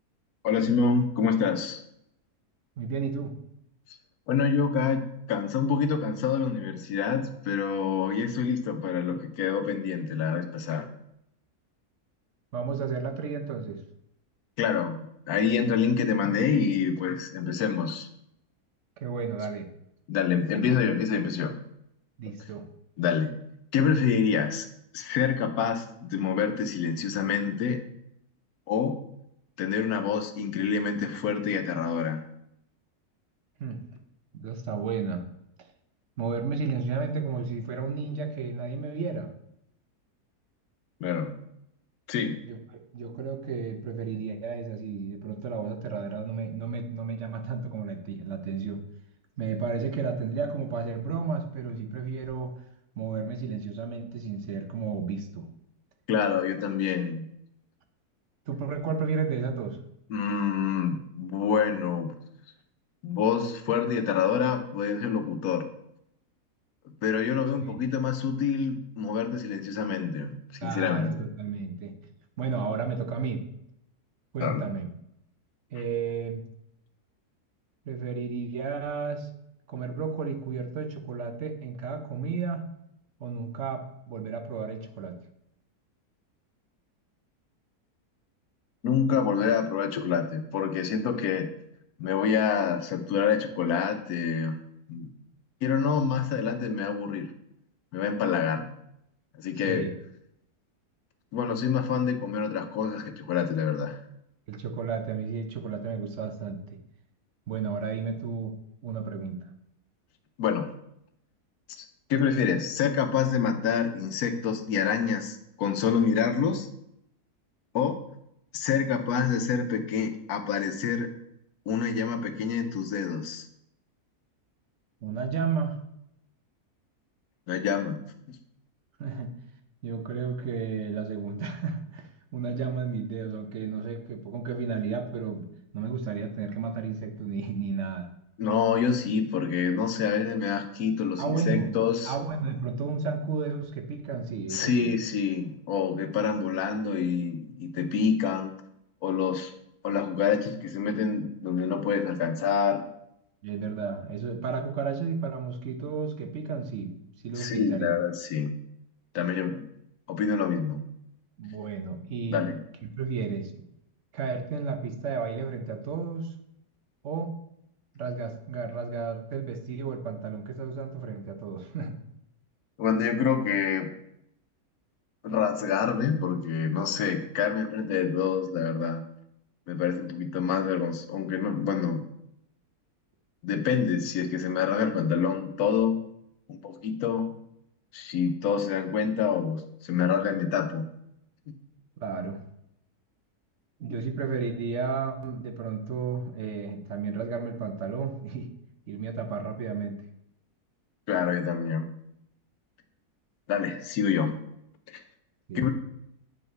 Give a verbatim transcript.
Hola Simón, ¿cómo estás? Muy bien, ¿y tú? Bueno, yo acá cansado, un poquito cansado de la universidad, pero ya estoy listo para lo que quedó pendiente la vez pasada. Vamos a hacer la trivia entonces. Claro, ahí entra el link que te mandé y pues empecemos. Qué bueno, dale. Dale, empiezo yo, empiezo yo, empiezo yo. Listo. Dale. ¿Qué preferirías? ¿Ser capaz de moverte silenciosamente o tener una voz increíblemente fuerte y aterradora? Hmm, esa está buena. Moverme silenciosamente como si fuera un ninja que nadie me viera. Claro, Yo, sí. yo creo que preferiría esa si de pronto la voz aterradora no me, no me, no me llama tanto como la, ati- la atención. Me parece que la tendría como para hacer bromas, pero sí prefiero moverme silenciosamente sin ser como visto. Claro, yo también. ¿Tú por cuál prefieres de esas dos? Mm, bueno. Voz fuerte y aterradora, puede ser locutor. Pero yo lo veo un Sí. poquito más útil moverte silenciosamente, Claro, sinceramente. totalmente. Bueno, ahora me toca a mí. Claro. Cuéntame. eh, ¿Preferirías comer brócoli cubierto de chocolate en cada comida o nunca volver a probar el chocolate? Nunca volveré a probar chocolate, porque siento que me voy a saturar de chocolate. Quiero no, más adelante me va a aburrir, me va a empalagar. Así Sí, que, bueno, soy más fan de comer otras cosas que chocolate, la verdad. el chocolate, a mí sí el chocolate me gusta bastante. Bueno, ahora dime tú una pregunta. Bueno, ¿qué prefieres? ¿Ser capaz de matar insectos y arañas con solo mirarlos? O ser capaz de hacer peque aparecer una llama pequeña en tus dedos. ¿Una llama? Una llama. Yo creo que la segunda, una llama en mis dedos, aunque no sé qué- con qué finalidad, pero no me gustaría tener que matar insectos ni, ni nada. No, yo sí, porque no sé, a veces me da asquito los Ah, bueno, ah, insectos. bueno, de pronto un zancudo de esos que pican, sí, eso Sí, sí. sí. O que paran volando y, y te pican. O los, o las cucarachas que se meten donde no puedes alcanzar. Es verdad, eso para cucarachas y para mosquitos que pican, sí, sí lo Sí, la utilizaría. verdad, sí. También yo opino lo mismo. Bueno, Dale. ¿y qué prefieres? ¿Caerte en la pista de baile frente a todos o rasgas- ga- rasgarte el vestido o el pantalón que estás usando frente a todos? Bueno, yo creo que rasgarme, porque no sé, caerme enfrente de todos, la verdad, me parece un poquito más vergonzoso. Aunque no, bueno, depende, si es que se me rasga el pantalón todo, un poquito, si todos se dan cuenta o se me rasga y me tapo. Claro. Yo sí preferiría mm, de pronto eh, también rasgarme el pantalón y irme a tapar rápidamente. Claro, yo también. Dale, sigo yo. ¿Qué, Sí.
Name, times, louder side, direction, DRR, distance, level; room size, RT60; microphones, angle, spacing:
voice 1, 0.4-1.8 4.3-10.9 14.6-18.1 20.1-21.6 23.0-23.3 23.7-24.7 24.9-27.8 28.7-29.0 29.6-32.2 41.0-41.4 42.1-42.4 56.1-57.3 60.1-62.1 63.0-65.7 67.0-70.3 70.6-71.3 74.4-74.7 88.8-91.5 92.0-94.6 94.9-95.1 95.6-97.3 97.9-98.7 99.3-99.9 101.3-104.0 110.4-110.7 111.8-116.7 117.7-118.0 118.5-121.1 121.7-123.5 127.5-128.0 128.3-128.4 138.4-142.2 144.5-148.6 149.0-149.5 149.8-152.8 157.3-158.6 159.1-159.7 160.1-160.8 162.3-162.6 172.8-173.9 175.2-179.0 179.7-182.0 183.4-186.0 186.5-187.3 187.9-190.9 201.1-201.9 203.5-204.4 204.9-205.0 205.5-205.7, left 7 dB, 80° left, 7 dB, 1.2 m, -27 dB
voice 2, 2.8-3.3 12.5-13.8 19.0-19.7 22.2-22.7 33.6-33.8 34.3-35.2 36.2-39.3 42.4-48.8 49.4-52.5 53.0-55.4 58.5-59.8 67.6-67.7 70.6-71.9 72.4-73.4 74.3-74.9 75.7-76.4 77.9-79.3 79.7-82.6 83.2-85.2 99.7-99.9 104.5-106.8 107.5-108.5 108.8-109.4 125.0-125.8 129.0-129.3 129.8-135.4 135.7-138.1 141.2-141.8 142.0-144.9 153.4-157.0 157.2-157.9 161.4-162.4 162.8-163.5 164.1-166.3 167.0-167.3 167.9-172.0 192.0-192.4 193.8-198.5 198.9-200.0 205.5-205.7, right 5 dB, 60° right, 6 dB, 1.0 m, -32 dB
8.7 x 4.5 x 3.2 m, 0.78 s
omnidirectional pair, 1.6 m